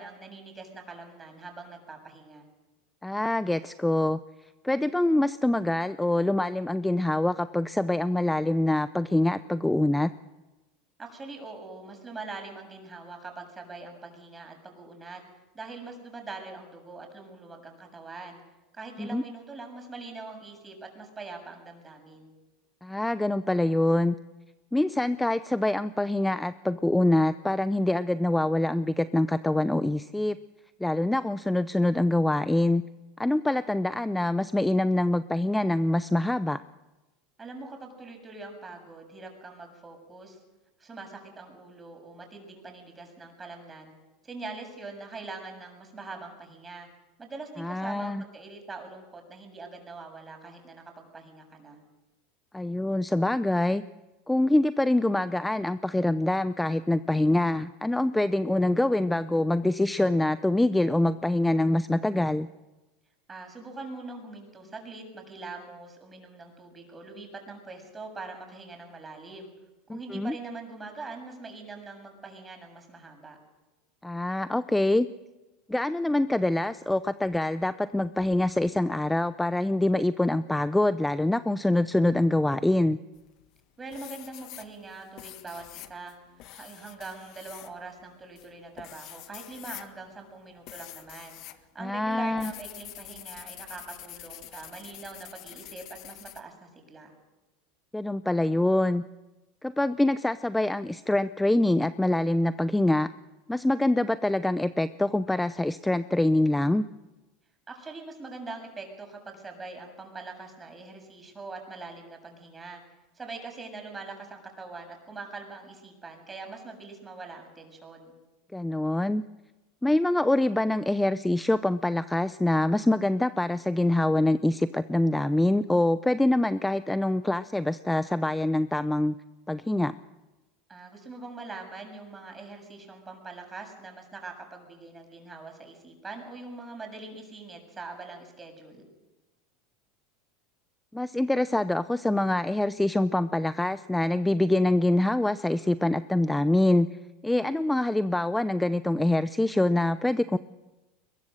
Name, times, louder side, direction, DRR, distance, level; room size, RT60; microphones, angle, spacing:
voice 1, 0.0-2.5 11.0-15.2 15.5-18.4 18.7-22.3 37.4-40.4 40.8-43.9 44.2-46.9 47.2-51.8 63.3-69.5 69.9-73.4 83.8-86.2 86.5-91.4 91.7-97.1 107.7-112.8 113.1-118.1 130.7-138.9, right 3 dB, 20° right, 4 dB, 7.3 m, -43 dB
voice 2, 3.0-4.2 4.6-10.1 19.0-19.2 22.8-24.1 24.7-30.4 30.8-32.8 33.2-36.6 47.6-48.2 52.5-53.8 54.3-62.5 69.9-70.3 74.0-75.1 75.7-83.0 91.8-92.5 97.9-99.0 99.6-103.1 103.5-106.8 118.5-119.2 119.8-129.2 129.5-129.9 140.9-146.9 147.2-150.4, left 1 dB, 5° left, 14 dB, 0.7 m, -25 dB
sound 1, 83.2-83.6 83.9-91.6 91.9-96.4, left 15 dB, 55° left, 1.5 m, -46 dB
22.0 x 22.0 x 6.5 m, 1.1 s
hypercardioid pair, 90°, 0 cm